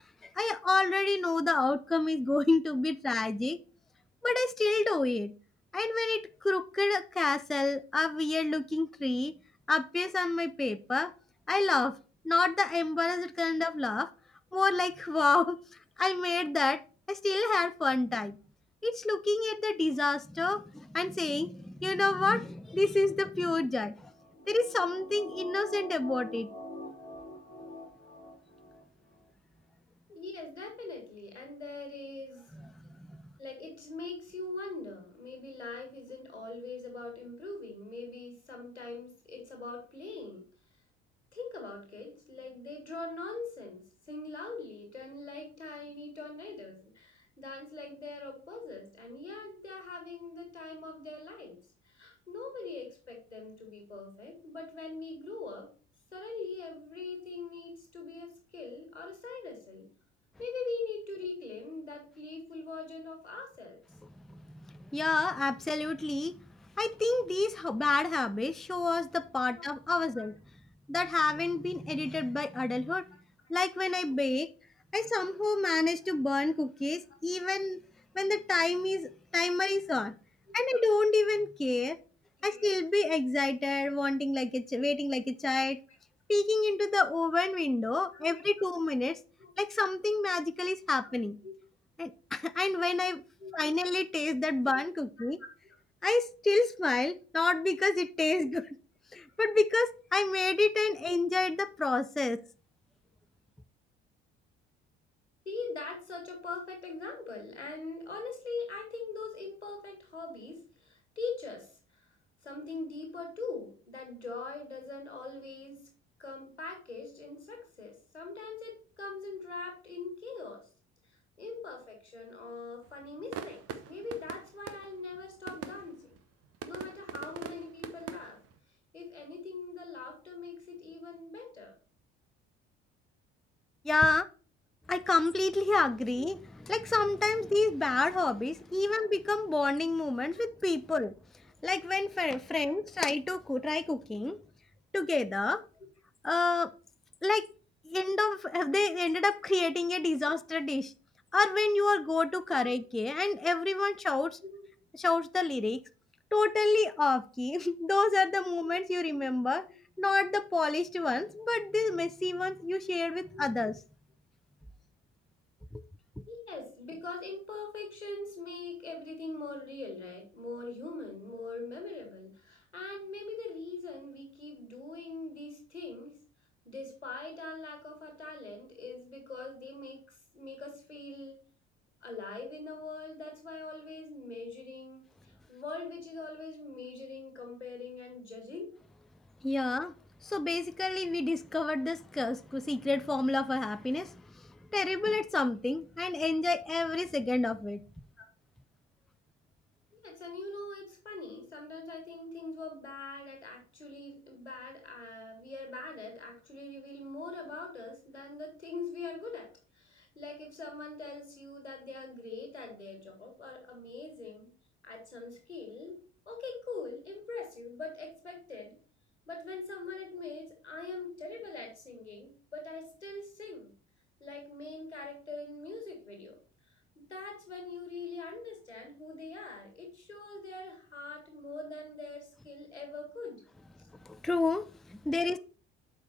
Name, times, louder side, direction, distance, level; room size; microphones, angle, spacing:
voice 1, 0.4-3.6 4.2-5.3 5.7-9.3 9.7-11.1 11.5-12.0 12.2-14.1 14.5-15.6 16.0-16.8 17.1-18.4 18.8-24.1 24.5-26.5 33.1-33.2 64.9-66.3 66.8-70.3 70.9-73.1 73.5-74.5 74.9-77.8 78.1-80.2 80.5-82.0 82.4-85.8 86.3-89.2 89.6-91.4 92.0-93.2 93.5-95.4 96.0-98.6 99.1-102.4 133.8-134.2 134.9-136.4 136.7-141.1 141.6-144.4 144.9-145.6 146.2-146.7 147.2-147.5 147.9-150.9 151.3-154.4 155.0-155.8 156.3-159.6 160.0-163.8 165.7-165.8 189.4-189.9 190.2-194.2 194.7-197.8 234.1-235.4, left 3 dB, ahead, 0.3 m, -29 dB
sound 1, 24.0-28.8 29.1-29.2, left 1 dB, 75° right, 3.7 m, -45 dB
voice 2, 30.1-32.5 33.4-40.5 41.3-51.6 51.8-55.7 56.1-59.9 60.4-63.8 65.7-66.0 69.5-69.6 70.2-70.3 80.5-80.8 82.4-82.7 88.1-88.4 88.7-88.8 89.4-89.5 91.0-91.1 91.4-91.6 93.4-93.9 94.7-94.8 98.4-98.5 101.0-101.2 105.5-112.1 112.4-115.8 116.2-120.6 121.1-126.1 126.6-128.4 128.9-131.7 136.2-136.3 139.0-139.1 140.4-140.5 140.9-141.0 142.7-142.8 150.3-150.4 152.5-152.7 154.4-154.7 158.7-158.8 159.1-159.3 159.7-159.8 163.2-163.5 166.3-176.1 176.6-181.4 182.0-188.7 198.2-198.3 199.9-214.5 214.8-218.8 219.3-223.7 224.2-226.4 227.0-233.5 235.1-235.4, left 3 dB, 90° left, 1.9 m, -42 dB
sound 2, 122.8-128.6, right 7 dB, 45° right, 1.0 m, -44 dB
8.0 x 5.3 x 4.3 m
figure-of-eight pair, 50°, 33 cm